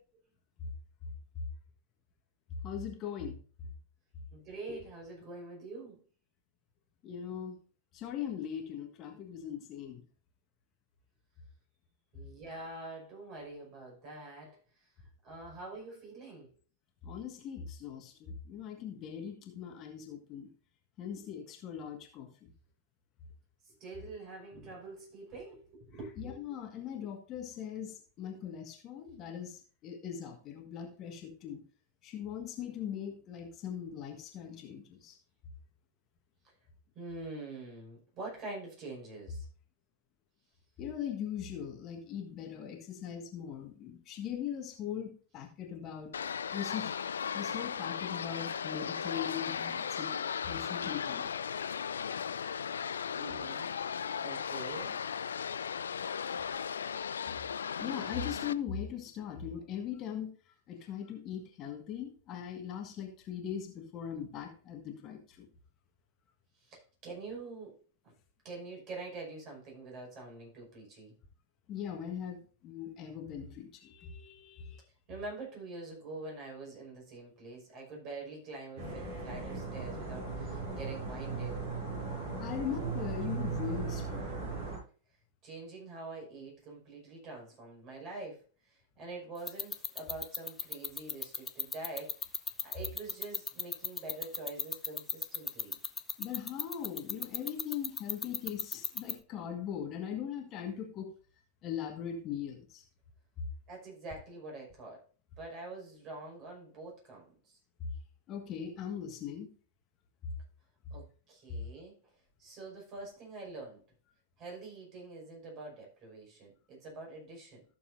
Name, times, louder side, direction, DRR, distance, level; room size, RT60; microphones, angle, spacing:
voice 1, 2.6-3.4 7.0-7.5 7.9-10.0 17.0-20.5 21.0-22.5 26.2-31.6 32.0-35.2 40.8-46.1 46.5-46.9 47.3-50.1 50.4-51.3 57.8-60.3 60.7-65.5 71.7-74.8 82.4-84.4 96.2-101.1 101.6-102.8 108.3-109.5, left 8 dB, 35° left, 3 dB, 1.5 m, -40 dB
voice 2, 4.3-6.0 12.1-14.6 15.2-16.5 23.6-26.5 27.0-27.1 37.0-39.5 53.1-53.8 54.2-55.0 66.6-67.7 68.0-68.1 68.4-71.1 75.1-81.7 85.4-92.1 92.6-95.8 103.7-105.0 105.4-107.6 110.9-112.1 112.4-113.8 114.4-117.6, right 3 dB, 35° right, -1 dB, 5.4 m, -45 dB
sound 1, 46.1-58.5, left 7 dB, 70° left, 0.4 m, -36 dB
sound 2, 78.8-84.8, right 4 dB, 50° right, 5.6 m, -37 dB
sound 3, 89.5-99.1, left 5 dB, 15° left, 0.7 m, -34 dB
14.5 x 7.0 x 2.7 m, 0.40 s
figure-of-eight pair, 90°, 0 cm